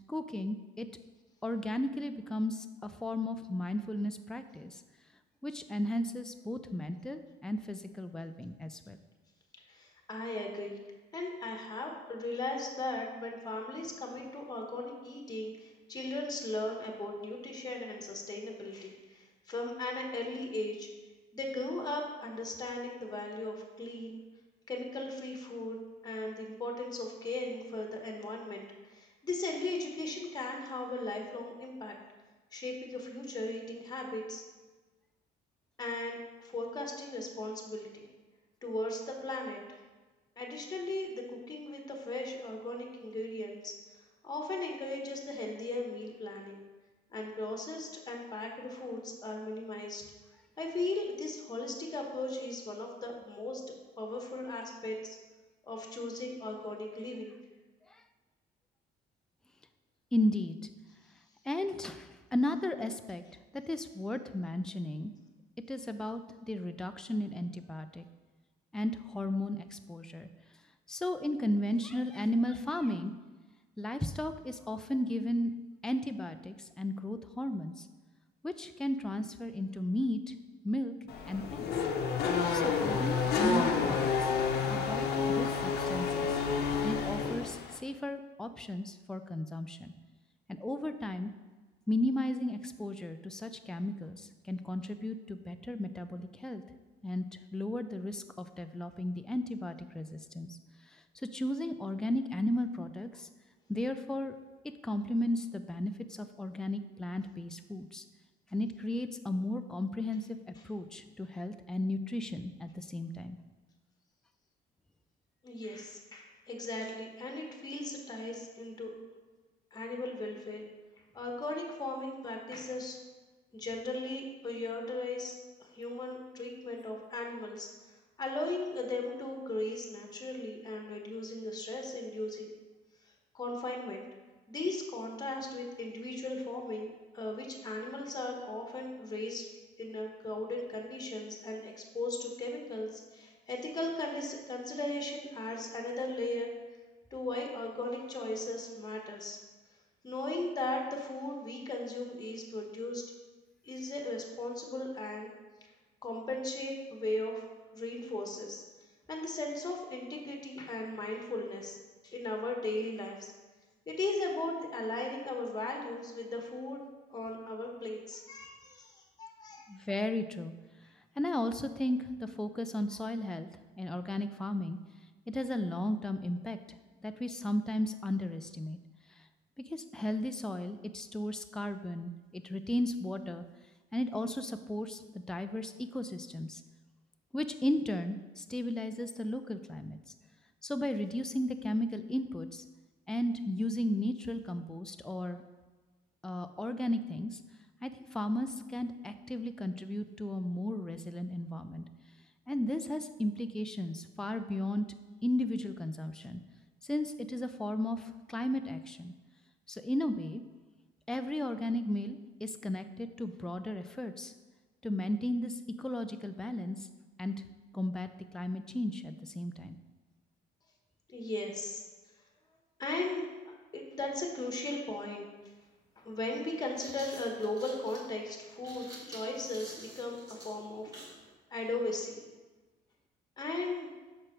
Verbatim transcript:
Cooking, it organically becomes a form of mindfulness practice, which enhances both mental and physical well being as well. I agree. And I have realized that when families commit to organic eating, children learn about nutrition and sustainability. From an early age, they grow up understanding the value of clean, chemical free food and the importance of caring for the environment. This early education can have a lifelong impact, shaping a future eating habits and forecasting responsibility towards the planet. Additionally, the cooking with the fresh organic ingredients often encourages the healthier meal planning, and processed and packed foods are minimized. I feel this holistic approach is one of the most powerful aspects of choosing organic living. Indeed. And another aspect that is worth mentioning, it is about the reduction in antibiotic and hormone exposure. So in conventional animal farming, livestock is often given antibiotics and growth hormones which can transfer into meat, milk and eggs. So organic animal products avoid these substances and it offers safer options for consumption. And over time, minimizing exposure to such chemicals can contribute to better metabolic health and lower the risk of developing the antibiotic resistance. So choosing organic animal products, therefore, it complements the benefits of organic plant-based foods and it creates a more comprehensive approach to health and nutrition at the same time. Yes, exactly. And it feels ties into animal welfare. Organic farming practices generally prioritize human treatment of animals, allowing them to graze naturally and reducing the stress inducing confinement. These contrast with individual farming, uh, which animals are often raised in a crowded conditions and exposed to chemicals. Ethical condis- consideration adds another layer to why organic choices matters. Knowing that the food we consume is produced is a responsible and compensate way of reinforces and the sense of integrity and mindfulness in our daily lives. It is about the aligning our values with the food on our plates. Very true. And I also think the focus on soil health and organic farming, it has a long-term impact that we sometimes underestimate. Because healthy soil, it stores carbon, it retains water, and it also supports the diverse ecosystems, which in turn stabilizes the local climates. So by reducing the chemical inputs and using natural compost or uh, organic things, I think farmers can actively contribute to a more resilient environment. And this has implications far beyond individual consumption, since it is a form of climate action. So, in a way, every organic meal is connected to broader efforts to maintain this ecological balance and combat the climate change at the same time. Yes, and it, that's a crucial point. When we consider a global context, food choices become a form of advocacy. And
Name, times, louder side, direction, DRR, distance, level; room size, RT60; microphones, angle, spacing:
voice 1, 0.1-0.9 1.4-4.8 5.4-9.0 57.9-58.0 60.1-60.6 61.5-63.2 63.5-65.1 65.7-66.2 66.5-68.1 68.7-70.3 70.9-73.1 73.8-75.5 75.8-77.9 78.4-80.3 80.6-80.9 81.3-81.7 82.5-84.3 84.7-85.1 85.4-86.4 86.8-89.9 90.5-91.3 91.9-96.6 97.0-97.2 97.5-100.6 100.9-101.0 101.3-103.3 103.7-104.3 104.8-108.0 108.5-110.4 110.6-113.4 169.7-170.5 171.2-173.5 173.8-174.8 175.3-176.6 177.0-178.8 179.6-183.4 183.9-186.6 187.3-190.0 190.6-192.6 193.1-195.4 196.2-197.4 197.8-201.9 202.5-204.9 205.2-206.4 206.8-209.1 209.7-210.4 211.1-214.3 214.8-216.9 217.2-217.3 217.7-218.1 218.3-219.8, left 1 dB, 5° left, 8 dB, 0.3 m, -35 dB
voice 2, 9.7-10.8 11.1-20.9 21.3-24.2 24.7-31.9 32.5-34.4 35.8-38.0 38.6-39.8 40.4-46.6 47.1-50.0 50.6-53.6 54.0-55.2 55.6-57.3 115.4-118.9 119.7-120.6 121.1-123.0 123.5-132.5 133.3-134.0 134.5-139.5 139.8-146.5 147.1-149.4 150.0-153.0 153.6-155.3 156.0-157.5 157.7-158.6 159.1-161.8 162.0-163.3 163.9-166.8 167.1-169.7 221.1-221.8 222.8-223.3 223.7-225.5 226.0-230.9 231.5-232.2 233.4-233.9, left 2 dB, 25° left, 2 dB, 1.1 m, -38 dB
Race car auto racing / Accelerating revving vroom, 81.1-87.8, left 5 dB, 70° left, 0.8 m, -30 dB
sound 1, 225.4-225.5 226.5-231.2, equal, 20° right, 2.0 m, -49 dB
6.1 x 4.7 x 4.5 m, 1.3 s
cardioid pair, 110°, 17 cm